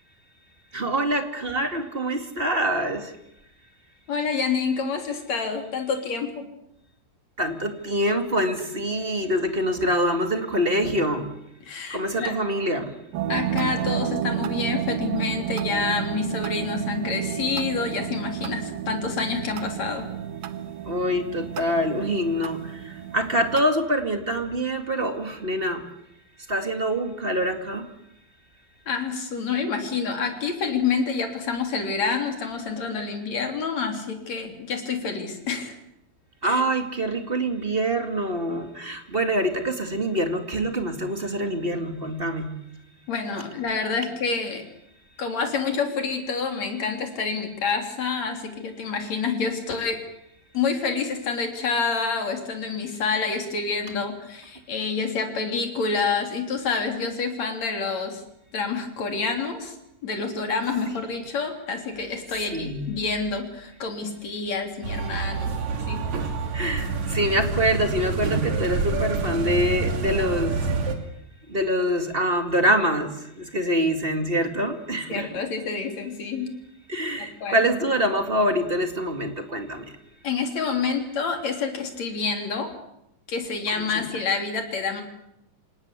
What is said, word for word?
Hola, Caro, ¿cómo estás? Hola Janine, ¿cómo has estado? Tanto tiempo. Tanto tiempo en sí, desde que nos graduamos del colegio. ¿Cómo está tu La- familia? Acá todos estamos bien, felizmente. Ya mis sobrinos han crecido, ya se imaginas, tantos años que han pasado. Uy, total, uy, no. Acá todo súper bien también, pero, uf, nena, está haciendo un calor acá. Ah, su- no me imagino. Aquí felizmente ya pasamos el verano, estamos entrando al invierno, así que ya estoy feliz. Ay, qué rico el invierno. Bueno, y ahorita que estás en invierno, ¿qué es lo que más te gusta hacer en invierno? Contame. Bueno, la verdad es que como hace mucho frío y todo, me encanta estar en mi casa, así que ya te imaginas, yo estoy muy feliz estando echada o estando en mi sala y estoy viendo eh, ya sea películas, y tú sabes, yo soy fan de los dramas coreanos, de los doramas, mejor dicho, así que estoy allí Sí. viendo con mis tías, mi hermano, así. Sí, me acuerdo, sí me acuerdo que tú eres súper fan de, de los, de los ah, doramas, es que se dicen, ¿cierto? Cierto, así se dicen, sí, tal ¿Cuál cual. es tu drama favorito en este momento? Cuéntame. En este momento es el que estoy viendo, que se ¿Cómo llama se Si llama? la vida te da.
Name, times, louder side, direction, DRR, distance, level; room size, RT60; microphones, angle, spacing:
voice 1, 0.7-3.1 7.4-11.3 11.9-12.9 20.8-25.9 26.5-27.9 36.4-42.5 62.5-62.9 66.5-70.7 71.5-75.4 76.9-79.9 83.8-84.0, equal, 20° right, 6 dB, 1.7 m, -25 dB
voice 2, 4.1-6.5 11.7-12.3 13.3-20.1 28.9-35.8 36.4-36.6 43.1-44.6 45.2-50.0 50.5-58.2 58.5-59.8 60.0-65.6 65.9-66.0 75.1-76.5 77.2-77.6 80.2-82.7 83.3-85.0, left 5 dB, 50° left, 4 dB, 4.5 m, -28 dB
sound 1, 13.1-23.6, right 10 dB, 75° right, 2.8 m, -31 dB
sound 2, 64.8-71.0, right 4 dB, 55° right, 3.7 m, -27 dB
27.5 x 18.5 x 8.3 m, 0.81 s
omnidirectional pair, 4.1 m